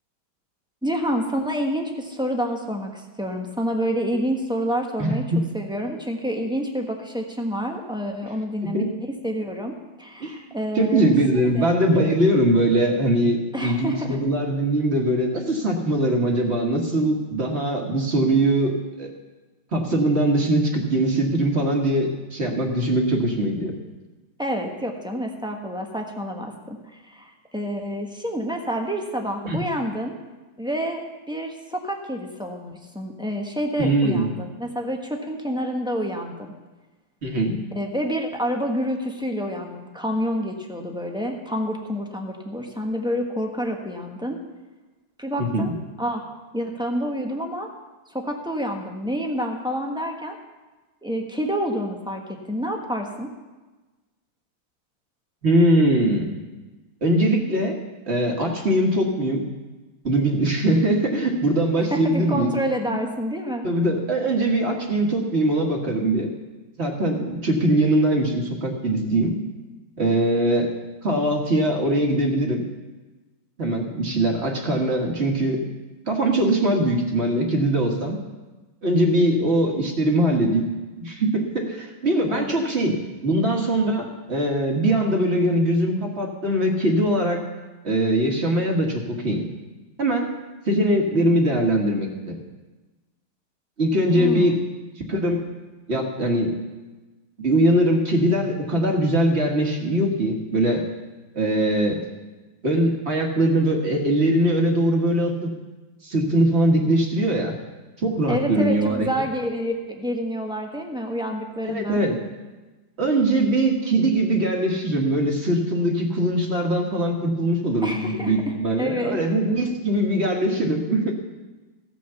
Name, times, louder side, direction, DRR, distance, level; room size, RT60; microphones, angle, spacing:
voice 1, 0.8-5.2 5.5-11.1 11.4-11.7 13.5-14.2 24.4-30.1 30.6-31.0 31.3-36.5 37.7-44.4 45.2-45.7 46.0-46.2 46.5-47.7 48.1-50.4 51.0-53.3 61.8-63.6 82.3-82.6 94.2-94.6 108.3-112.0 117.8-119.2, equal, 5° right, 1 dB, 0.7 m, -28 dB
voice 2, 5.0-5.4 8.6-8.9 10.2-19.1 19.7-23.7 29.4-29.6 33.8-34.3 37.2-37.6 45.4-45.7 55.4-56.3 57.0-57.7 58.1-59.4 60.0-62.5 62.9-63.0 63.6-66.3 66.8-69.3 70.0-70.7 71.0-72.6 73.6-75.6 76.1-78.2 78.8-80.7 81.0-83.0 83.2-87.4 87.8-89.4 90.0-90.3 90.7-92.3 93.8-94.6 95.1-95.4 95.9-96.5 97.4-100.8 101.3-102.0 102.6-105.5 106.0-107.5 108.0-109.1 111.6-112.2 113.0-121.2, right 1 dB, 35° right, 1 dB, 1.8 m, -21 dB
15.5 x 6.3 x 7.0 m, 1.2 s
omnidirectional pair, 2.2 m